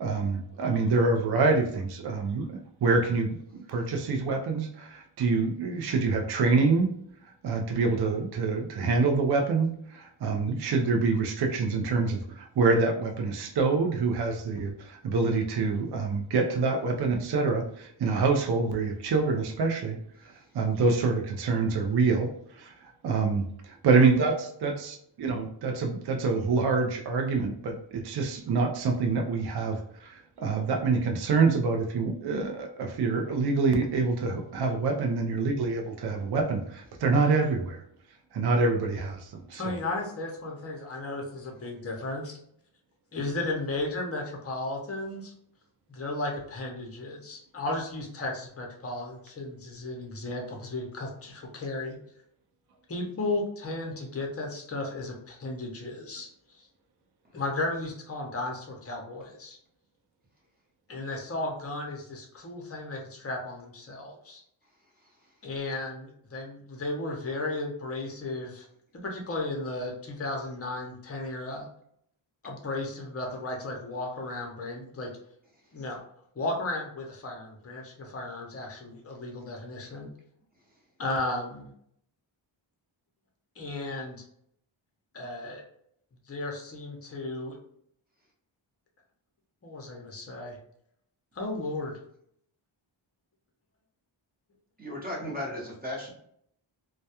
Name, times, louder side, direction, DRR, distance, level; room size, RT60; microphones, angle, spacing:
voice 1, 0.0-2.5 2.8-6.9 7.4-37.8 38.3-39.6, right 4 dB, 55° right, 3 dB, 0.5 m, -26 dB
voice 2, 39.5-42.4 43.1-45.3 45.9-52.0 52.9-56.3 56.5-56.7 57.3-59.6 60.9-64.4 65.4-68.7 68.9-71.7 72.4-75.1 75.7-76.0 76.4-80.1 81.0-81.7 83.6-84.2 85.1-85.6 86.3-87.6 89.6-90.6 91.3-91.9, left 2 dB, 30° left, 0 dB, 0.6 m, -34 dB
voice 3, 94.8-96.1, left 1 dB, 20° right, -4 dB, 0.8 m, -36 dB
2.2 x 2.2 x 2.7 m, 0.69 s
wide cardioid pair, 80°, 49 cm